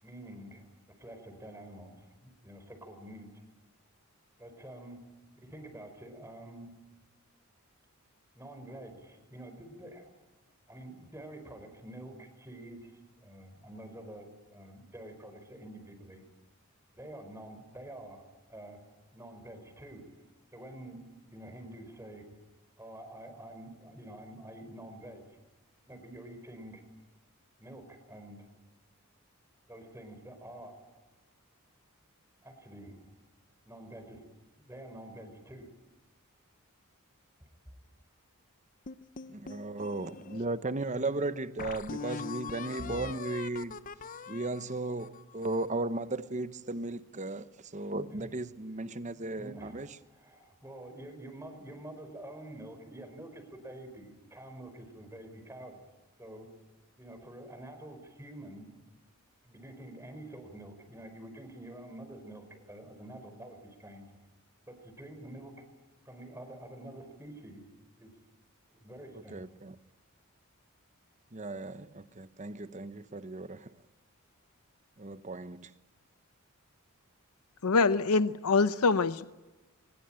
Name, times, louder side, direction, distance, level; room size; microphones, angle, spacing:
voice 1, 0.0-3.4 4.4-5.0 5.3-6.7 8.3-10.1 10.7-16.2 16.9-18.8 19.1-20.0 20.5-22.2 22.8-25.2 25.9-26.8 27.6-28.5 29.7-30.8 32.4-33.1 33.6-34.2 34.6-35.7 48.1-48.3 49.1-55.8 56.2-56.5 57.0-58.7 59.4-64.1 64.7-65.7 66.0-67.6 68.0-68.1 68.7-69.5, right 1 dB, 10° right, 5.0 m, -47 dB
sound 1, 38.9-40.4 41.0-41.1 41.6-45.8, left 5 dB, 35° left, 0.7 m, -42 dB
voice 2, 39.3-43.8 44.3-49.9 69.3-69.7 71.3-73.7 75.0-75.7, right 2 dB, 35° right, 1.0 m, -36 dB
voice 3, 77.6-79.2, left 4 dB, 80° left, 0.7 m, -25 dB
23.5 x 21.0 x 8.9 m
head